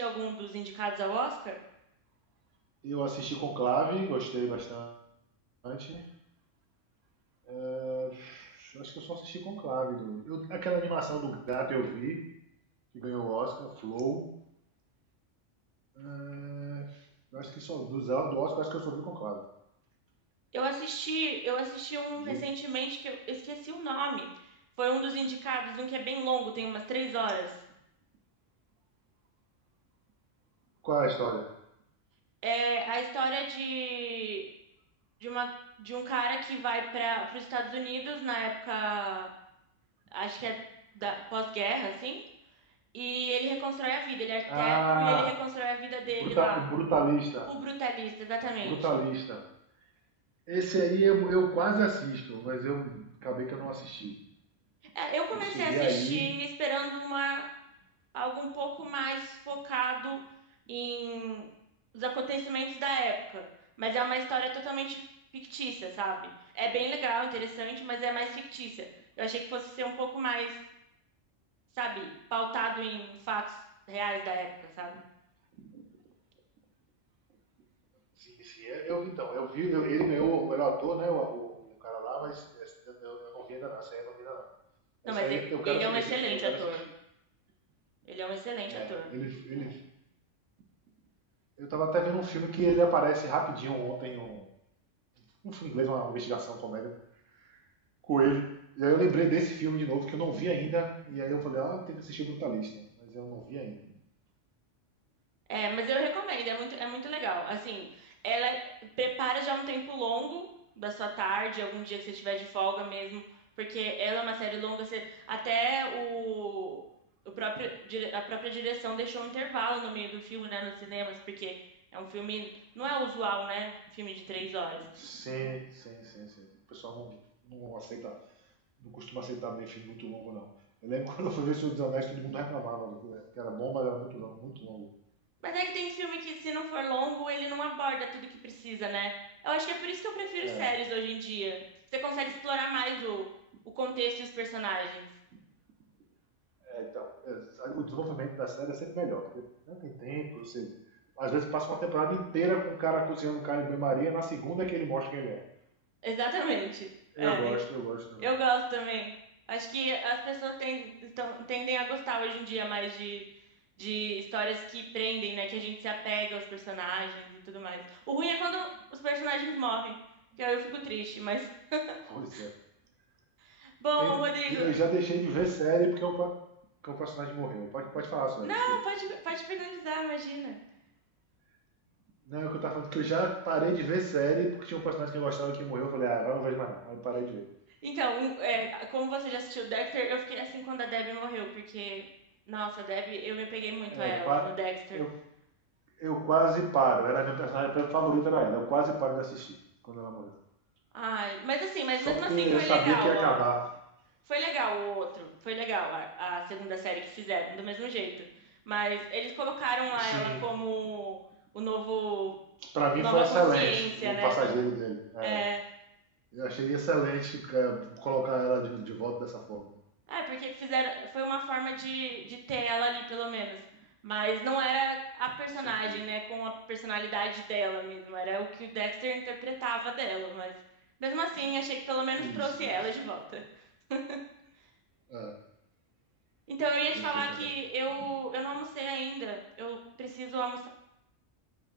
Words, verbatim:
algum dos indicados ao Oscar? Eu assisti Conclave, gostei bastante. É, acho que eu só assisti Conclave. Eu, aquela animação do gato eu vi, que ganhou o Oscar, Flow. É, eu acho que só do, do Oscar, acho que eu só vi Conclave. Eu assisti, eu assisti um recentemente que eu esqueci o nome. Foi um dos indicados, um que é bem longo, tem umas três horas. Qual é a história? É a história de, de, uma, de um cara que vai para os Estados Unidos na época, acho que é da pós-guerra, assim, e ele reconstrói a vida, ele é arquiteto ah, e ele reconstrói a vida dele bruta, lá. O Brutalista. O Brutalista, exatamente. Brutalista. Esse aí eu, eu quase assisto, mas eu acabei que eu não assisti. É, eu comecei eu a assistir aí esperando uma, algo um pouco mais focado em os acontecimentos da época, mas é uma história totalmente fictícia, sabe? É bem legal, interessante, mas é mais fictícia. Eu achei que fosse ser um pouco mais, sabe, pautado em fatos reais da época, sabe? Sim, sim. Eu, então, eu vi, eu, ele ganhou o melhor ator, né, o, o, o cara lá, mas eu, eu não vi ainda não, essa aí eu não vi ainda não. Não, mas ele, ele é um excelente ator. Ele é um excelente é, ator. Ele, ele... Eu tava até vendo um filme que ele aparece rapidinho ontem, um, um filme inglês, uma investigação comédia, com ele. E aí eu lembrei desse filme de novo, que eu não vi ainda, e aí eu falei, ah, tem que assistir o Brutalista, mas eu não vi ainda. É, mas eu recomendo, é muito, é muito legal. Assim, ela prepara já um tempo longo da sua tarde, algum dia que você estiver de folga mesmo, porque ela é uma série longa, você, até o... O próprio, a própria direção deixou um intervalo no meio do filme, né, nos cinemas, porque é um filme, não é usual, né, filme de três horas. Sim, sim, sim, sim. O pessoal não, não aceita, não costuma aceitar bem filme muito longo, não. Eu lembro quando eu fui ver Senhor dos Anéis, todo mundo reclamava, que era bom, mas era muito longo, muito longo. Mas é que tem filme que, se não for longo, ele não aborda tudo que precisa, né? Eu acho que é por isso que eu prefiro é. séries hoje em dia. Você consegue explorar mais o, o contexto e os personagens. É, então, o desenvolvimento da série é sempre melhor, porque não tem tempo, você, às vezes passa uma temporada inteira com o cara cozinhando carne em banho-maria, na segunda é que ele mostra quem ele é. Exatamente. Eu é, gosto, eu gosto. Também. Eu gosto também. Acho que as pessoas tendem, estão, tendem a gostar hoje em dia mais de, de histórias que prendem, né, que a gente se apega aos personagens e tudo mais. O ruim é quando os personagens morrem, que aí eu fico triste, mas... Pois é. Bom, tem, Rodrigo... Eu já deixei de ver série porque eu... que o personagem morreu. Pode, pode falar, senhora. Não, pode, pode finalizar, imagina. Não, é o que eu tava falando, que eu já parei de ver série porque tinha um personagem que eu gostava que morreu. Eu falei, ah, agora não vejo mais nada. Aí eu parei de ver. Então, é, como você já assistiu Dexter, eu fiquei assim quando a Debbie morreu, porque, nossa, a Debbie, eu me peguei muito é, a ela quase, no Dexter. Eu, eu quase paro, era a minha personagem favorita, era ela. Eu quase paro de assistir quando ela morreu. Ai, mas assim, mas mesmo assim foi legal. Eu sabia que ia acabar. Foi legal o outro, foi legal a, a segunda série que fizeram, do mesmo jeito. Mas eles colocaram lá Sim. ela como o novo... Pra mim foi excelente, né? O passageiro dele. É. é. Eu achei excelente colocar ela de, de volta dessa forma. É, porque fizeram, foi uma forma de, de ter ela ali, pelo menos. Mas não era a personagem, né? Com a personalidade dela mesmo. Era o que o Dexter interpretava dela. Mas mesmo assim, achei que pelo menos Isso. trouxe ela de volta. É. Então eu ia te falar que eu, eu não almocei ainda, eu preciso almoçar.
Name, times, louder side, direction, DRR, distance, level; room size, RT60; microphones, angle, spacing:
voice 1, 0.0-1.6 20.5-24.3 24.8-27.5 32.4-34.5 35.2-35.5 35.8-39.3 40.1-40.6 40.9-42.2 42.9-46.6 47.5-48.9 55.0-57.4 58.1-60.2 60.7-61.5 61.9-63.5 63.8-65.0 65.5-66.3 66.5-68.9 69.2-70.5 71.8-73.6 73.9-74.5 74.8-75.0 85.0-86.8 88.1-89.1 89.6-89.7 105.5-108.6 109.0-110.5 110.8-113.2 113.6-116.9 117.4-121.5 121.9-122.5 122.8-124.8 135.4-139.1 139.4-141.6 141.9-143.2 143.8-145.1 156.0-156.9 157.2-157.6 158.2-159.1 159.5-163.2 163.8-170.0 170.4-172.0 172.3-172.5 173.5-174.7 178.4-180.6 187.8-192.0 192.5-195.0 200.9-203.6 204.3-208.2 208.7-211.2 211.5-212.3 213.0-214.5 215.2-215.6 220.1-223.6 224.0-230.5 231.0-233.4 233.9-234.2 236.5-240.7, right 4 dB, 55° right, 3 dB, 0.6 m, -33 dB
voice 2, 2.8-5.0 5.6-6.0 7.5-12.2 12.9-14.3 16.0-16.9 17.3-19.4 22.2-22.4 30.8-31.5 44.5-45.3 46.2-47.5 48.6-49.4 50.5-54.1 55.3-56.3 75.7-75.8 78.2-82.7 83.0-84.4 85.0-86.8 88.7-89.8 91.6-94.5 95.4-96.9 98.1-98.4 98.8-103.8 125.0-126.5 126.7-127.2 127.5-128.1 128.8-130.5 130.8-134.9 140.4-140.7 146.7-150.7 151.2-155.4 157.2-158.3 172.1-172.5 174.0-174.1 174.5-176.3 176.8-178.8 182.3-187.4 193.6-194.5 194.9-195.1 196.0-199.6 199.9-200.3 202.0-203.6 210.0-210.4 212.6-215.4 216.3-219.7 225.9-226.0 232.2-232.8 235.1-235.3 236.9-237.0, right 4 dB, 75° right, 3 dB, 1.0 m, -31 dB
5.7 x 3.3 x 2.4 m, 0.78 s
omnidirectional pair, 1.3 m